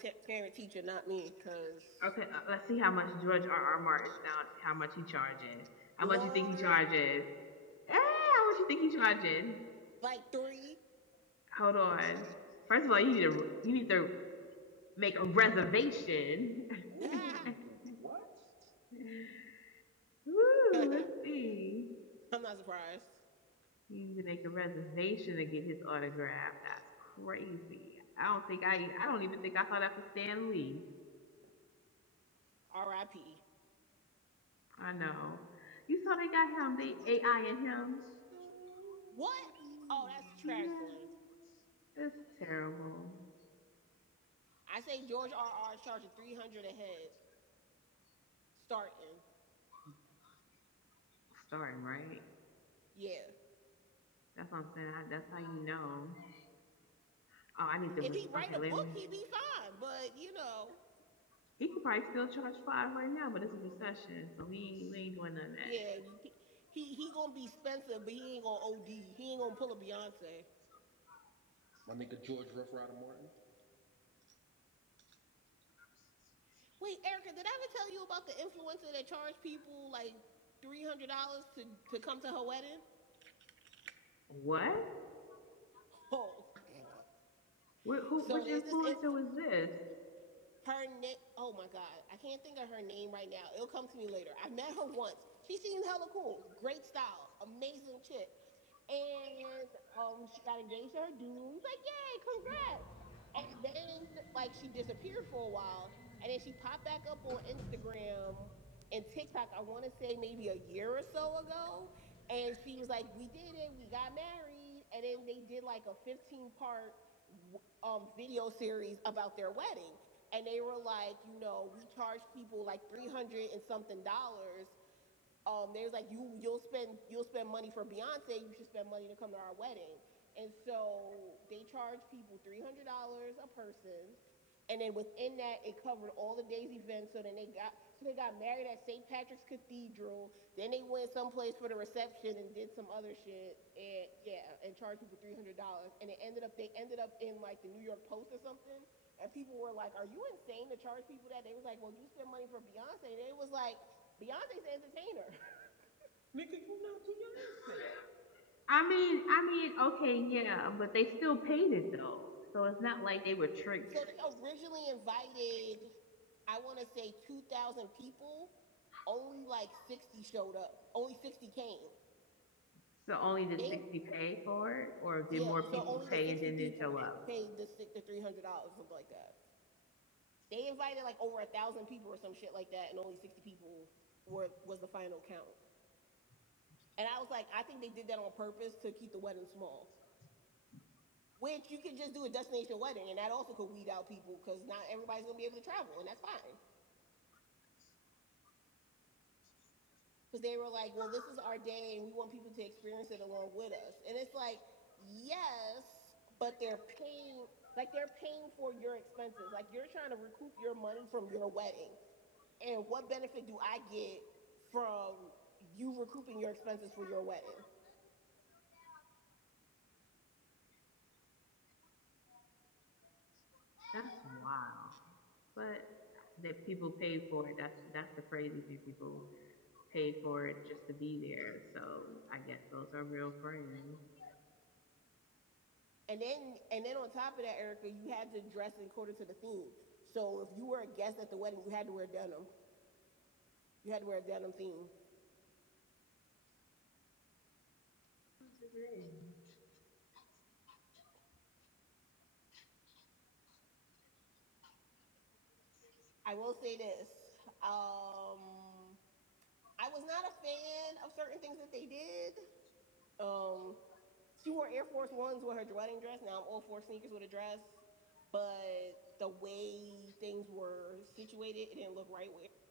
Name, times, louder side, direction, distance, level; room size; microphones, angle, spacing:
voice 1, 0.0-2.0 6.0-6.8 10.0-10.8 17.0-17.5 20.7-21.1 22.3-23.0 32.7-33.4 39.1-41.1 44.7-47.1 48.7-49.2 52.9-53.3 58.0-60.8 65.6-66.2 66.7-70.4 76.8-80.2 80.6-82.8 85.9-87.0 88.2-89.0 90.6-95.2 95.4-98.3 98.9-102.9 103.3-105.9 106.2-108.5 108.9-116.9 117.3-120.0 120.3-124.7 125.5-130.0 130.4-134.2 134.7-137.7 138.0-148.9 149.2-153.8 154.2-156.1 163.9-165.9 166.5-168.5 169.1-171.9 173.6-173.8 175.3-179.3 180.5-183.9 184.3-185.5 187.0-189.9 191.4-196.6 200.3-204.6 205.0-205.9 206.4-207.5 207.8-212.0 212.6-214.2 214.7-215.3 215.6-217.6 236.1-239.7 240.1-242.5 243.8-244.9 256.2-257.1 257.6-259.0 259.8-262.5 263.2-263.8 264.4-267.6 268.3-272.5, right 5 dB, 40° right, 0.5 m, -44 dB
voice 2, 2.0-5.6 6.0-7.2 7.9-9.6 11.5-12.3 12.7-14.1 15.0-16.8 17.1-17.2 17.5-17.6 17.8-18.0 18.9-19.7 20.3-21.9 23.9-30.8 34.8-38.1 40.4-41.0 42.0-42.1 42.4-43.2 49.7-49.8 51.5-52.2 54.4-56.3 57.5-58.9 61.6-65.7 71.1-71.2 84.4-84.9 86.0-86.1 86.8-86.9 87.8-89.7 157.7-158.0 158.7-163.9 168.9-169.1 173.1-173.6 174.1-175.8 176.1-177.2 201.0-201.1 207.6-207.8 209.4-209.5 218.9-219.0 223.8-224.9 225.6-225.9 226.4-229.2 229.9-234.3 248.4-249.3, left 3 dB, 75° left, 1.2 m, -36 dB
voice 3, 12.0-12.3 16.9-18.5 31.4-31.5 36.9-37.1 38.3-40.6 48.8-48.9 49.9-50.0 71.9-73.3 83.2-83.3 83.6-84.0 121.6-121.7 125.6-125.7 130.8-131.0 156.3-157.9 268.5-268.6, right 3 dB, 65° right, 0.9 m, -49 dB
sound 1, 102.3-114.1, equal, 30° left, 2.2 m, -57 dB
25.5 x 15.5 x 8.1 m
head